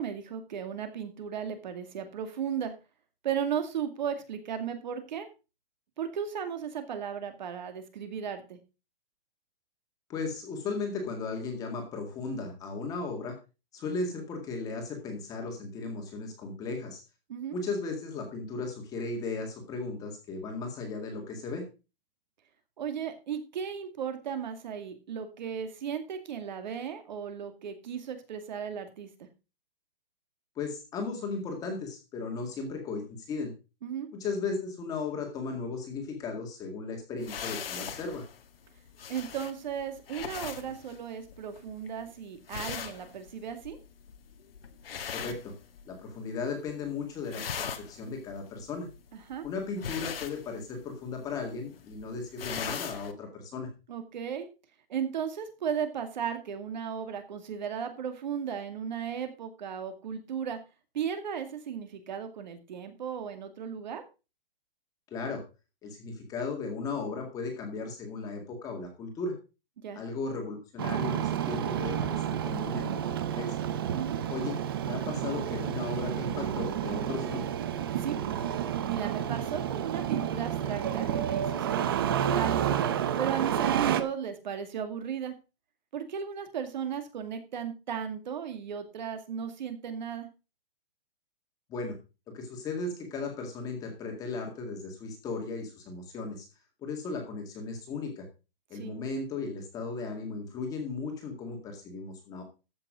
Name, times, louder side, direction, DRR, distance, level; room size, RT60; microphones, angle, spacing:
voice 1, 0.0-2.7 3.2-5.3 6.0-8.6 17.3-17.6 22.8-29.3 33.8-34.1 39.1-43.8 49.1-49.5 53.9-54.5 54.9-60.6 60.9-64.0 69.8-70.0 73.9-74.3 78.0-78.2 78.8-82.8 83.2-85.3 85.9-90.3 98.7-98.9, right 8 dB, 50° right, 8 dB, 2.3 m, -35 dB
voice 2, 10.1-13.3 13.7-17.0 17.5-21.7 30.6-33.5 34.2-38.2 45.1-45.5 45.9-48.9 49.4-53.7 65.1-65.4 65.8-69.3 69.9-73.6 74.3-74.6 74.9-77.4 91.7-91.9 92.3-96.5 96.8-98.3 98.7-102.4, left 4 dB, 10° left, 3 dB, 2.0 m, -36 dB
sound 1, 37.2-46.2 46.5-46.9 47.1-53.1, left 7 dB, 75° left, 2.0 m, -40 dB
Engine starting, 70.8-84.0, right 10 dB, 25° right, 0.6 m, -30 dB
14.0 x 6.6 x 5.0 m, 0.31 s
hypercardioid pair, 175°, 29 cm